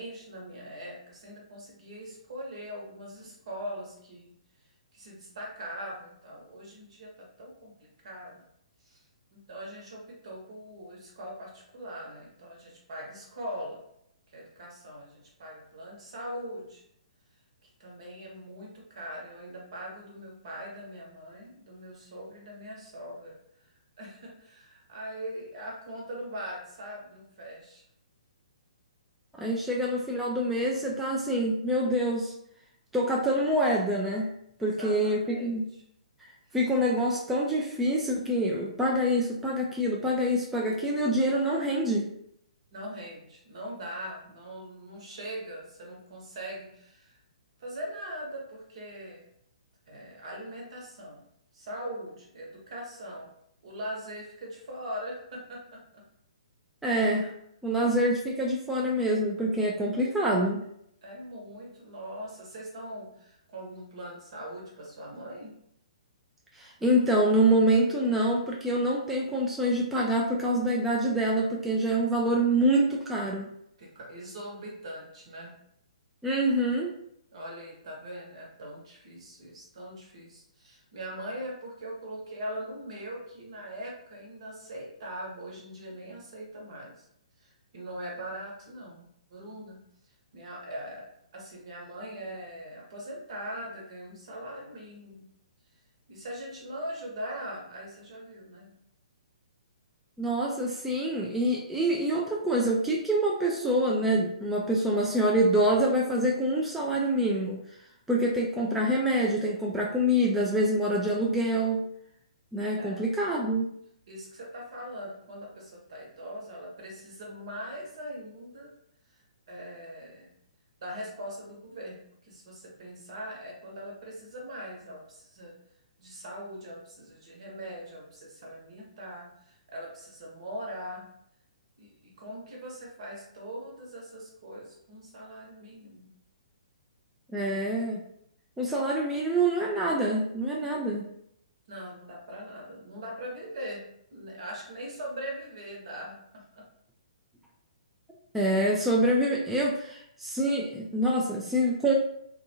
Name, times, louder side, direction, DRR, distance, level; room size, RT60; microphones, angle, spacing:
voice 1, 0.0-4.3 4.9-8.4 8.8-9.0 9.3-13.8 14.3-16.8 17.8-23.4 24.0-27.8 34.6-35.6 42.7-47.2 47.6-49.3 49.9-51.2 51.5-53.3 53.6-56.0 61.0-65.5 73.8-75.5 77.3-87.0 87.4-89.8 90.3-95.2 96.1-98.7 112.8-113.0 114.1-118.7 119.5-120.3 120.8-125.5 126.0-131.0 131.8-136.1 141.7-143.8 144.1-146.6, equal, 55° right, -2 dB, 1.0 m, -41 dB
voice 2, 29.4-32.3 32.9-34.3 34.6-35.6 36.5-42.1 56.8-57.3 57.6-60.6 66.5-73.5 76.2-76.9 100.2-107.6 108.1-111.9 112.5-113.7 137.3-138.0 138.6-141.1 148.3-151.9, right 1 dB, 5° right, -3 dB, 0.3 m, -26 dB
2.6 x 2.3 x 2.7 m, 0.72 s
figure-of-eight pair, 130°, 4 cm